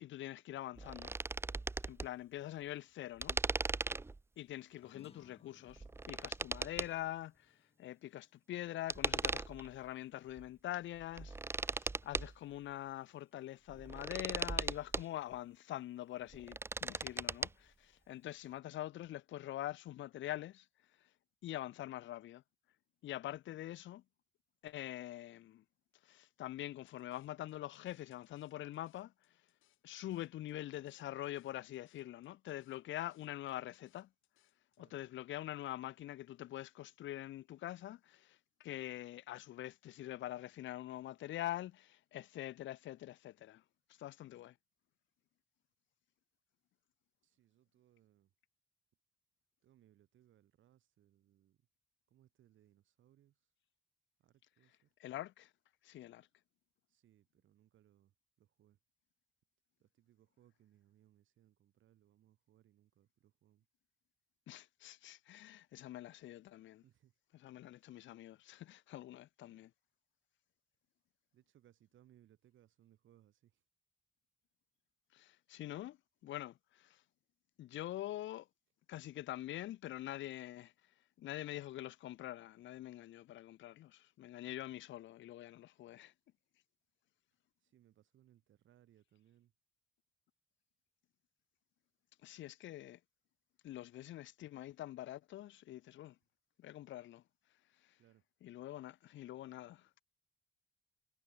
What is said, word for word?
y tú tienes que ir avanzando. En plan, empiezas a nivel cero, ¿no? Y tienes que ir cogiendo tus recursos. Picas tu madera, eh, picas tu piedra, con eso te haces como unas herramientas rudimentarias, haces como una fortaleza de madera y vas como avanzando, por así decirlo, ¿no? Entonces, si matas a otros, les puedes robar sus materiales y avanzar más rápido. Y aparte de eso, eh, también conforme vas matando los jefes y avanzando por el mapa, sube tu nivel de desarrollo, por así decirlo, ¿no? Te desbloquea una nueva receta o te desbloquea una nueva máquina que tú te puedes construir en tu casa, que a su vez te sirve para refinar un nuevo material, etcétera, etcétera, etcétera. Está bastante guay. Sí, yo tuve, tengo mi biblioteca del R A S, el, ¿cómo es este el de dinosaurios? ¿Ark? ¿El Ark? Sí, el Ark. Sí, pero nunca lo, lo jugué. Los típicos juegos que mis amigos me decían comprar, lo vamos a jugar y nunca lo jugamos. Esa me la sé yo también. Esa me la han hecho mis amigos alguna vez también. De hecho, casi todas mis bibliotecas son de juegos así. ¿Sí, no? Bueno, yo casi que también, pero nadie, nadie me dijo que los comprara. Nadie me engañó para comprarlos. Me engañé yo a mí solo y luego ya no los jugué. Sí, me pasó con el Terraria también. Sí, es que los ves en Steam ahí tan baratos y dices, bueno, voy a comprarlo. Claro. Y luego, na- y luego nada.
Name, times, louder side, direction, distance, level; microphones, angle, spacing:
voice 1, 0.0-1.2 1.9-3.4 4.4-21.1 21.4-22.4 23.0-24.0 24.6-25.6 26.0-29.4 29.8-34.1 34.8-43.6 43.9-44.6 55.0-55.5 55.8-56.3 64.5-66.8 67.3-69.7 75.1-76.0 76.2-77.0 77.6-78.5 78.9-86.1 92.2-93.0 93.6-96.2 96.6-97.2 97.8-98.0 98.4-99.9, left 14 dB, 75° left, 0.8 m, -45 dB
sound 1, 0.8-2.1 3.2-4.2 5.7-6.9 8.9-9.7 10.4-10.5 11.0-12.3 13.7-15.0 16.3-17.5, right 3 dB, 10° right, 0.4 m, -38 dB
sound 2, 4.7-9.4, left 5 dB, 30° left, 1.5 m, -67 dB
sound 3, 26.9-34.8, left 15 dB, 90° left, 6.0 m, -77 dB
voice 2, 47.2-48.3 49.6-51.7 52.1-53.5 54.2-54.9 56.9-58.8 59.8-63.6 66.8-67.2 67.8-67.9 71.3-73.6 84.5-84.6 87.6-89.5 98.0-98.2, right 12 dB, 75° right, 5.1 m, -69 dB
cardioid pair, 90°, 20 cm